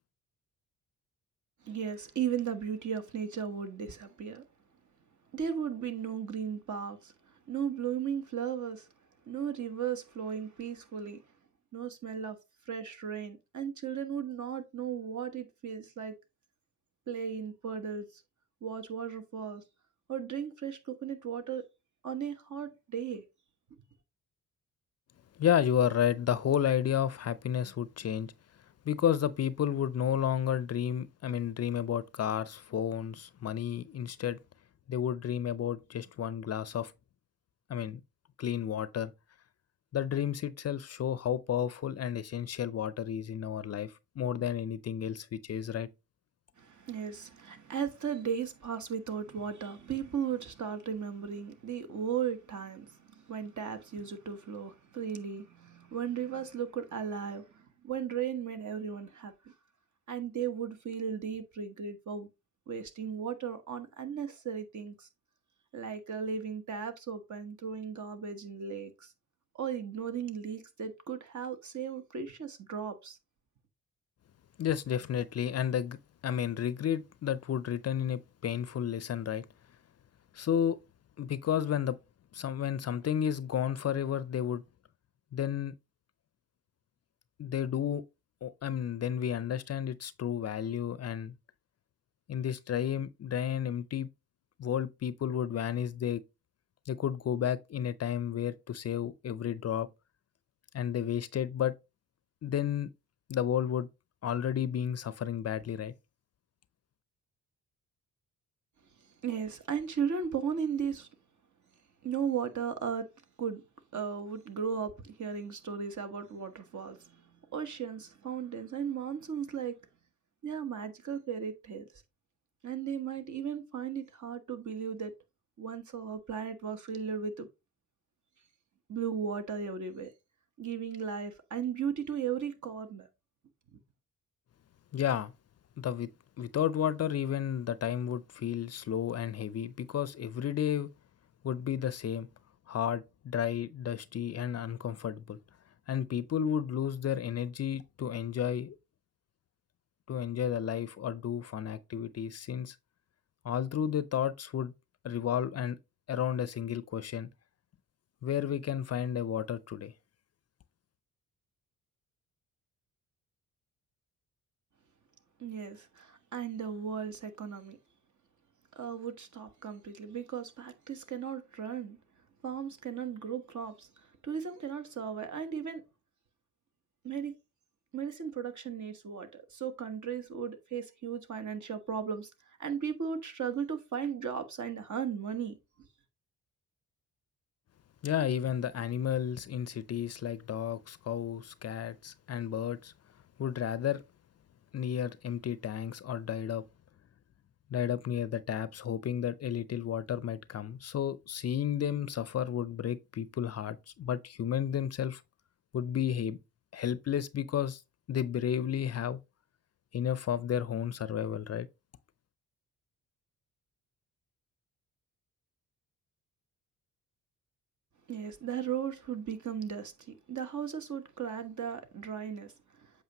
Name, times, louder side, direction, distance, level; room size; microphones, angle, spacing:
voice 1, 1.6-4.4 5.3-7.1 7.5-8.9 9.3-11.2 11.7-12.4 12.7-16.1 17.1-18.2 18.6-19.6 20.1-21.6 22.0-23.2 46.6-59.5 60.1-62.3 62.7-65.1 65.7-69.1 69.5-73.2 109.2-111.1 112.0-113.1 113.4-113.6 113.9-117.2 117.5-119.7 120.4-121.8 122.6-125.1 125.6-127.5 128.9-130.1 130.6-133.1 133.7-133.8 165.4-167.8 168.8-172.0 172.4-175.8 177.0-177.3 177.9-182.3 182.6-185.6 218.1-222.9, right 7 dB, 45° right, 1.2 m, -36 dB
voice 2, 25.4-28.3 28.9-34.4 34.9-36.9 37.7-38.0 38.4-39.1 39.9-45.9 74.6-76.0 76.2-79.5 80.3-80.8 81.2-82.0 82.3-84.6 85.3-85.7 87.4-88.0 88.4-91.3 92.3-94.1 94.6-96.2 96.9-99.9 100.7-101.7 102.4-102.9 103.3-103.9 104.2-105.9 134.9-135.3 135.8-136.1 136.4-140.9 141.4-142.3 142.7-145.4 145.9-148.8 150.1-152.8 153.4-154.7 155.0-155.8 156.1-157.3 158.2-159.9 188.0-192.9 193.4-194.0 194.7-196.6 197.7-205.2 205.7-206.4 206.7-207.8 208.1-209.2 209.9-211.7, left 9 dB, 40° left, 0.5 m, -32 dB
7.9 x 5.1 x 2.9 m
hypercardioid pair, 40°, 40 cm